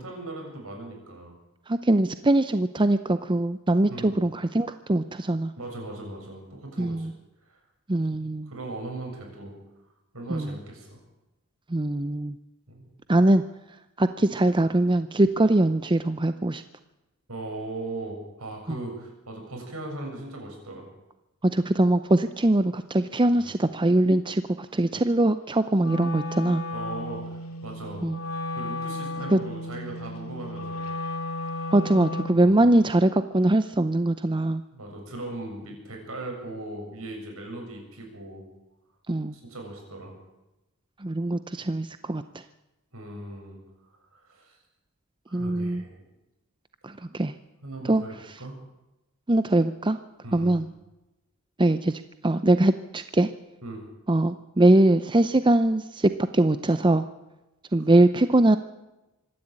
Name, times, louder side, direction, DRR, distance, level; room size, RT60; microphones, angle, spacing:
voice 1, 0.0-1.3 3.9-4.1 5.6-7.1 7.5-7.6 8.4-9.5 10.1-11.0 12.7-12.9 17.3-20.9 23.4-23.5 26.7-27.3 27.6-28.0 28.5-31.0 32.3-32.7 34.7-38.4 39.3-40.1 42.9-43.6 44.1-44.6 45.3-46.0 47.6-48.6 50.2-50.5 53.6-53.8, right 2 dB, 70° right, 1 dB, 7.6 m, -38 dB
voice 2, 1.7-5.5 6.8-7.1 7.9-8.5 10.3-10.5 11.7-12.3 13.1-13.4 14.0-16.6 18.7-18.8 21.4-26.6 28.0-28.2 29.3-29.4 31.7-34.6 39.1-39.3 41.0-42.2 45.3-45.8 46.8-47.3 47.8-48.0 49.3-50.0 50.3-50.7 51.6-53.3 54.1-57.0 57.7-58.6, right 1 dB, 20° right, 11 dB, 0.6 m, -22 dB
Wind instrument woodwind instrument, 25.7-32.5, left 1 dB, 70° left, 2.6 m, -34 dB
25.0 x 12.0 x 8.8 m, 0.98 s
head